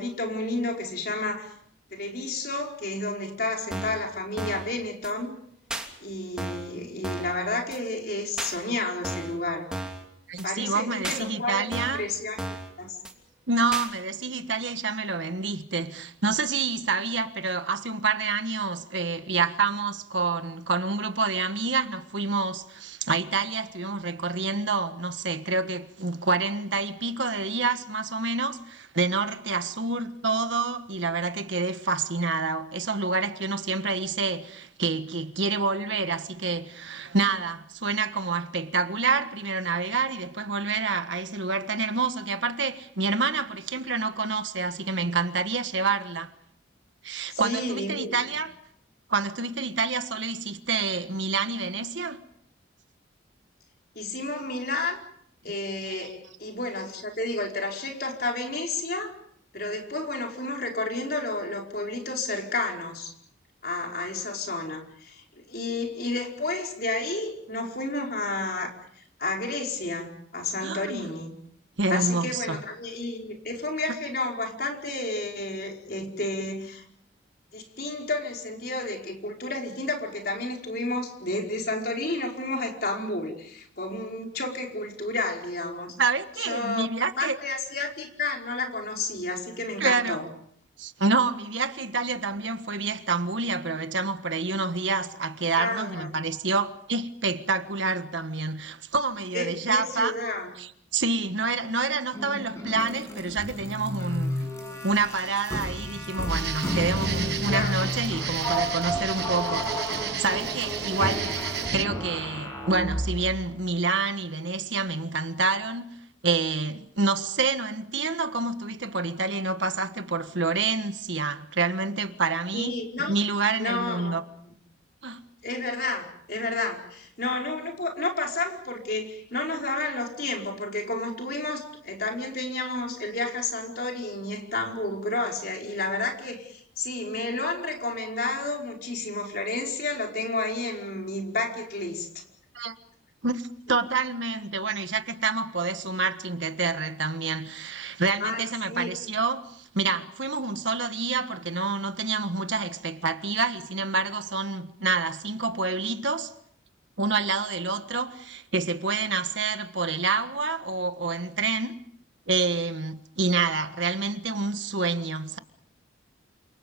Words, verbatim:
pueblito muy lindo que se llama Treviso, que es donde está asentada la familia Benetton, y, y la verdad que es soñado ese lugar. Sí, vos me decís Italia. No, me decís Italia y ya me lo vendiste. No sé si sabías, pero hace un par de años eh, viajamos con, con un grupo de amigas, nos fuimos a Italia, estuvimos recorriendo, no sé, creo que cuarenta y pico de días más o menos, de norte a sur, todo, y la verdad que quedé fascinada. Esos lugares que uno siempre dice que, que quiere volver, así que nada, suena como espectacular, primero navegar y después volver a, a ese lugar tan hermoso, que aparte mi hermana, por ejemplo, no conoce, así que me encantaría llevarla. Cuando sí. estuviste en Italia, cuando estuviste en Italia, ¿solo hiciste Milán y Venecia? Hicimos Milán, eh, y bueno, ya te digo, el trayecto hasta Venecia, pero después, bueno, fuimos recorriendo lo, los pueblitos cercanos a, a esa zona. Y, y después de ahí nos fuimos a, a Grecia, a Santorini. Qué Así hermoso. que bueno, y, y fue un viaje no, bastante este, distinto en el sentido de que culturas distintas, porque también estuvimos de, de Santorini nos fuimos a Estambul, con un choque cultural, digamos. ¿Sabés qué? Yo, mi viaje... La parte asiática no la conocía, así que me encantó. Claro. No, mi viaje a Italia también fue vía Estambul y aprovechamos por ahí unos días a quedarnos claro. y me pareció espectacular también. Fue como medio de yapa. Sí, no era, no era, no estaba en los planes, pero ya que teníamos un, una parada ahí, dijimos, bueno, nos quedemos unas noches y como para conocer un poco. ¿Sabés qué? Igual creo que, bueno, si bien Milán y Venecia me encantaron, Eh, no sé, no entiendo cómo estuviste por Italia y no pasaste por Florencia. Realmente para mí, sí, no, mi lugar en no, el mundo. Es verdad, es verdad. No, no, no, no pasamos porque no nos daban los tiempos, porque como estuvimos, eh, también teníamos el viaje a Santorini, Estambul, Croacia, y la verdad que sí, me lo han recomendado muchísimo. Florencia lo tengo ahí en mi bucket list. Totalmente, bueno, y ya que estamos podés sumar Cinque Terre también. Realmente Ay, ese sí. me pareció, mira, fuimos un solo día porque no, no teníamos muchas expectativas y sin embargo son, nada, cinco pueblitos, uno al lado del otro, que se pueden hacer por el agua o, o en tren, eh, y nada, realmente un sueño.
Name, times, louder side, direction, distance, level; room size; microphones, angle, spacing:
voice 1, 0.0-1.5 1.9-5.3 6.0-9.7 10.4-11.7 11.9-13.0 47.3-48.2 53.9-55.0 55.4-59.1 59.5-63.1 63.6-68.7 69.2-71.3 71.9-76.8 77.5-85.9 86.4-86.9 87.2-90.3 95.6-96.1 99.3-100.5 107.5-107.9 122.5-123.1 123.6-124.2 125.4-142.1 148.2-148.9, left 2 dB, 55° left, 5.0 m, -31 dB
sound 1, 3.7-4.0 4.4-4.7 5.0-5.1 5.7-5.9 6.4-6.7 7.0-7.4 7.7-7.8 8.4-8.5 9.0-9.4 9.7-10.0 10.4-10.5 11.0-11.2 11.7-12.0 12.4-12.7 13.0-13.1 13.7-13.9, right 1 dB, 5° right, 3.0 m, -34 dB
voice 2, 10.3-12.1 13.5-46.3 47.0-48.5 49.1-52.2 55.9-56.1 70.6-71.1 71.8-72.6 86.0-87.4 89.8-90.2 90.8-100.1 100.6-104.4 104.8-109.8 110.2-115.9 116.2-122.7 123.1-124.2 125.0-125.2 142.5-142.7 143.2-156.3 157.0-161.8 162.3-165.4, right 4 dB, 80° right, 1.5 m, -27 dB
sound 2, 102.1-113.4, equal, 15° left, 7.0 m, -31 dB
sound 3, 106.3-111.8, right 10 dB, 60° right, 1.2 m, -33 dB
28.5 x 27.5 x 5.3 m
head